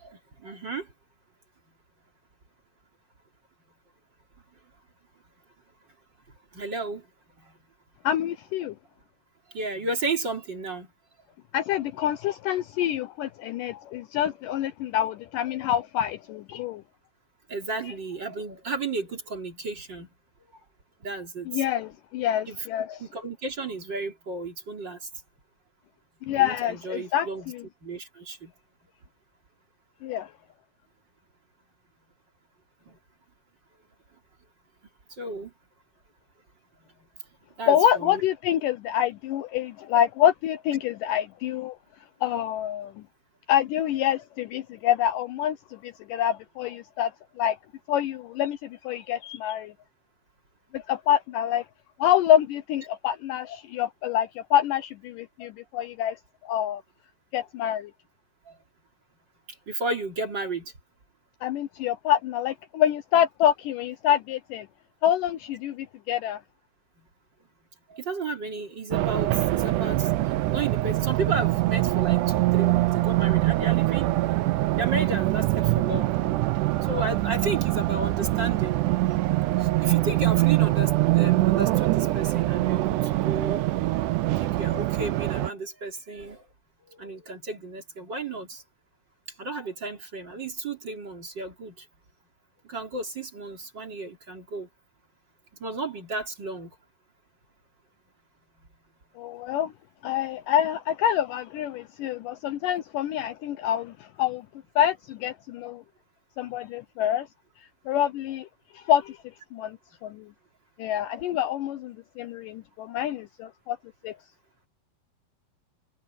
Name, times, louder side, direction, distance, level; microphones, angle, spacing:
voice 1, 0.0-0.9 6.5-7.0 7.4-7.5 9.5-10.9 17.5-20.1 21.0-21.6 22.5-22.6 23.0-25.1 26.3-27.5 27.8-28.5 32.9-33.0 35.2-35.5 37.6-38.2 58.5-58.6 59.7-60.7 67.9-70.1 70.5-74.1 74.7-76.1 76.8-78.8 79.6-83.6 84.4-86.4 86.9-88.6 89.4-91.8 92.6-94.7 95.6-96.7, right 3 dB, 30° right, 3.3 m, -33 dB
voice 2, 8.0-8.8 11.5-16.8 21.5-23.0 26.2-27.6 30.0-30.3 37.7-41.8 42.2-43.0 43.5-47.1 47.4-47.6 47.9-49.7 50.7-51.7 52.0-56.2 56.4-56.8 57.3-57.9 61.4-64.7 65.0-66.4 99.2-99.7 100.0-104.5 104.8-105.8 106.4-107.3 107.9-108.5 108.7-109.2 109.5-110.3 110.8-113.8 114.0-114.2, left 11 dB, 75° left, 2.1 m, -26 dB
Race car auto racing, 68.9-85.5, right 18 dB, 80° right, 1.9 m, -24 dB
omnidirectional pair, 4.3 m